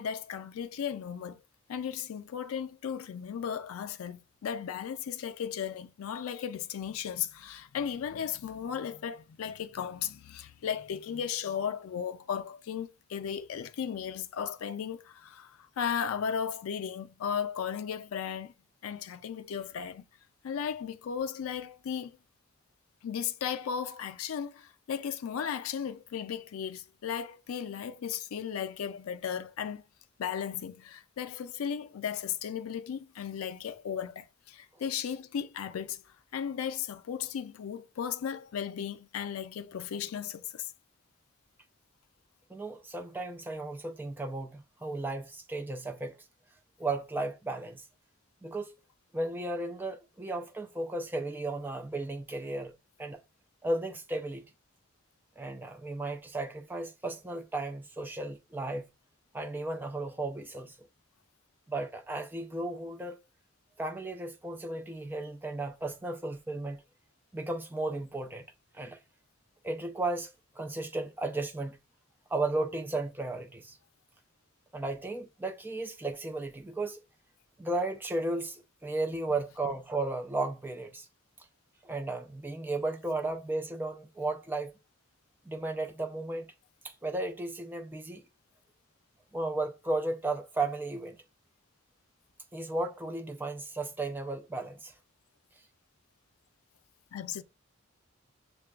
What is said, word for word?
That's completely a normal. And it's important to remember ourselves that balance is like a journey, not like a destinations. And even a small effect like a counts, like taking a short walk or cooking a healthy meals or spending uh, hour of reading or calling a friend and chatting with your friend. Like because like the this type of action, like a small action, it will be creates like the life is feel like a better and balancing that fulfilling their sustainability and like a overtime they shape the habits and that supports the both personal well-being and like a professional success. You know, sometimes I also think about how life stages affects work-life balance. Because when we are younger, we often focus heavily on uh, building career and earning stability. And uh, we might sacrifice personal time, social life, and even our hobbies also. But as we grow older, family responsibility, health, and uh, personal fulfillment becomes more important. And it requires consistent adjustment our routines and priorities. And I think the key is flexibility because diet schedules rarely work out for uh, long periods. And uh, being able to adapt based on what life demanded at the moment, whether it is in a busy uh, work project or family event, is what truly defines sustainable balance. Absolutely.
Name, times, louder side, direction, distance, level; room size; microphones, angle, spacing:
voice 1, 0.0-1.4 1.7-18.5 18.8-20.1 20.4-22.2 23.0-29.8 30.2-36.0 36.3-40.7 97.1-97.4, left 8 dB, 85° left, 0.4 m, -35 dB
voice 2, 42.5-46.2 46.8-47.9 48.4-48.7 49.1-52.7 53.0-53.2 53.6-54.4 55.4-58.8 59.3-60.8 61.7-63.2 63.8-66.8 67.3-68.5 68.7-69.0 69.6-71.8 72.3-73.8 74.7-77.0 77.6-81.1 81.8-84.7 85.5-86.5 86.8-88.2 89.3-91.2 92.5-94.9, right 2 dB, 10° right, 0.3 m, -34 dB
6.5 x 2.3 x 2.3 m
head